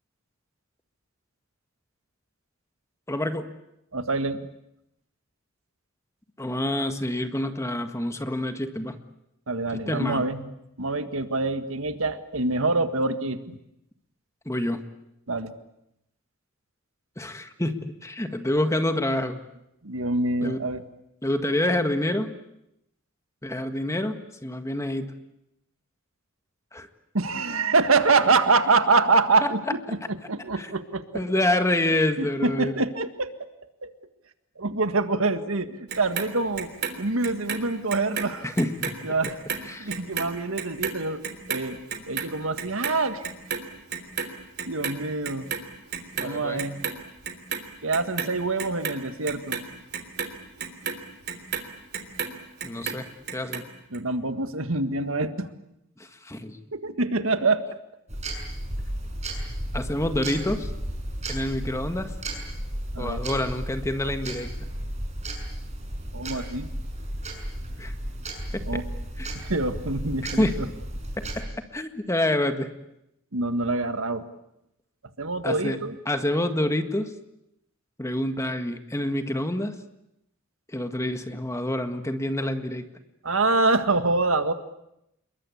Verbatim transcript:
Hola Marco, Hola, Silent. vamos a seguir con nuestra famosa ronda de chistes, va. Dale, dale. Chistes Vamos a ver. malos. Vamos a ver que, cuál es- quién echa el mejor o peor chiste. Voy yo. Dale. Estoy buscando trabajo. Dios ¿Le, mío. A ver. le gustaría dejar dinero? ¿Dejar dinero? Si más bien necesito. No se va a reír de eso, bro. ¿Qué te puedo decir? Tardé como un milisegundo en cogerlo. Ya, y que más bien necesito. Yo, eh, hecho como así. ¡Ah! Dios mío. Vamos a ver. ¿Qué hacen seis huevos en el desierto? No sé, ¿qué hacen? Yo tampoco sé, no entiendo esto. ¿Hacemos doritos en el microondas? O ahora, nunca entiende la indirecta. ¿Cómo así? Oh, Dios mío. Ya, agárrate. No, no lo he agarrado. Hacemos Hace- todito. ¿Hacemos doritos? Pregunta alguien. ¿En el microondas? Y el otro dice, jugadora, nunca entiende la indirecta. Ah, joda,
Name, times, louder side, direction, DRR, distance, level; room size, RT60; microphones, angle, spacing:
voice 1, 3.1-3.5 6.4-8.9 9.7-10.3 14.4-14.9 17.2-19.4 20.4-20.6 21.2-22.3 23.4-25.1 26.7-26.9 30.6-30.7 31.1-32.7 38.4-39.0 39.6-39.9 46.2-46.6 52.6-53.1 53.3-53.6 56.0-56.6 59.7-60.7 61.3-62.1 63.0-64.5 67.8-67.9 68.5-68.8 69.2-69.3 70.2-70.5 71.2-71.4 71.7-72.7 75.4-75.8 76.0-77.1 78.0-79.7 80.7-82.9, left 1 dB, 15° left, 7 dB, 1.7 m, -27 dB
voice 2, 3.9-4.5 9.5-10.4 10.8-13.6 15.3-15.5 19.8-20.8 27.1-31.2 32.2-33.3 33.8-33.9 34.6-36.7 37.0-38.5 39.0-39.4 39.8-41.2 41.5-41.8 42.1-43.3 44.7-45.5 46.2-46.8 47.8-49.6 53.9-55.5 56.7-57.6 63.0-63.2 66.1-66.7 68.7-68.8 69.4-70.7 73.3-74.3 75.2-76.0 83.2-84.5, right 3 dB, 80° right, 9 dB, 1.8 m, -25 dB
Clock, 35.9-38.3 38.6-45.0 45.2-46.3 46.6-47.6 47.9-52.3 52.6-53.6 53.9-54.0, right 6 dB, 55° right, 3.3 m, -32 dB
sound 1, 58.1-71.4, right 1 dB, 35° right, 6.5 m, -34 dB
27.5 x 22.5 x 8.5 m, 0.83 s
head